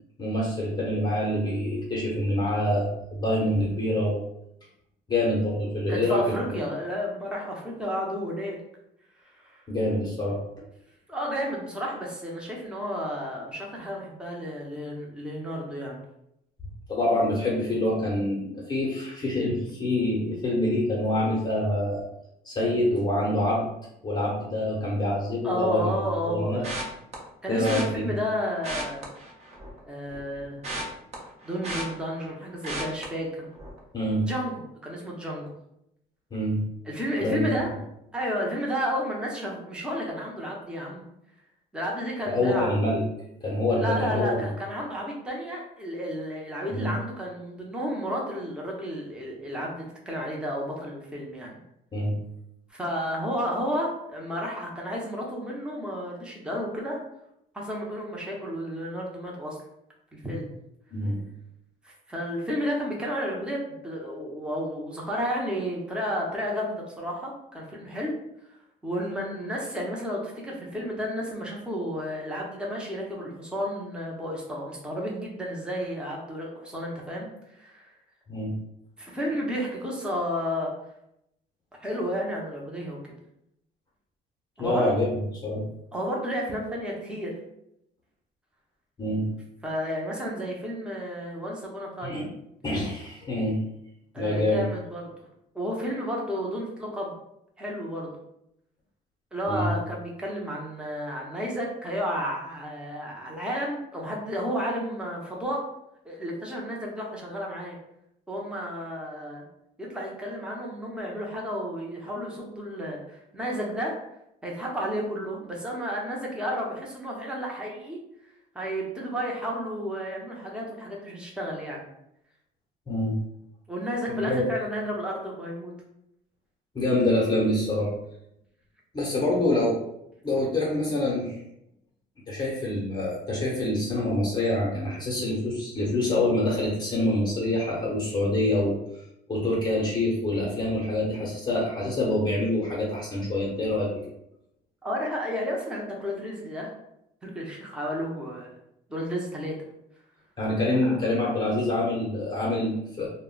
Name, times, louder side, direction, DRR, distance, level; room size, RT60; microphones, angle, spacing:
voice 1, 0.2-4.2 5.1-6.2 9.7-10.4 16.9-22.0 22.4-23.7 24.0-25.9 26.3-26.6 27.5-28.1 33.9-34.3 36.3-36.6 37.2-37.5 42.3-43.0 43.4-44.4 46.7-46.9 51.9-52.2 60.9-61.2 78.3-78.5 84.6-85.6 89.0-89.3 92.0-92.3 92.6-93.6 94.2-94.6 99.5-99.7 122.9-123.2 124.1-124.5 126.7-127.9 128.9-129.8 130.2-131.4 132.3-138.8 139.3-143.9 150.4-153.1, left 1 dB, 25° left, -4 dB, 0.7 m, -26 dB
voice 2, 5.9-8.6 9.3-9.6 11.1-16.0 25.4-26.7 27.4-29.1 29.8-30.6 31.4-33.5 34.3-34.5 34.8-35.5 36.9-37.7 38.1-41.1 41.7-42.8 43.7-51.6 52.7-57.0 57.5-59.6 60.1-60.5 61.8-68.2 68.8-77.9 79.0-80.7 81.8-83.2 84.6-84.9 85.9-87.3 89.6-92.2 94.1-95.1 95.5-97.1 97.6-98.1 99.3-105.6 106.0-107.8 108.3-109.5 109.8-114.0 114.4-118.0 118.5-121.8 123.7-125.7 144.8-146.7 147.2-148.5 148.9-149.6 150.8-151.0, equal, 5° right, -2 dB, 0.7 m, -32 dB
sound 1, 26.6-27.2 27.6-27.8 28.5-29.8 30.1-32.3 32.6-33.0 33.5-33.8 34.1-34.2, right 2 dB, 40° right, 0.7 m, -34 dB
2.1 x 2.1 x 3.7 m, 0.81 s
cardioid pair, 110°, 17 cm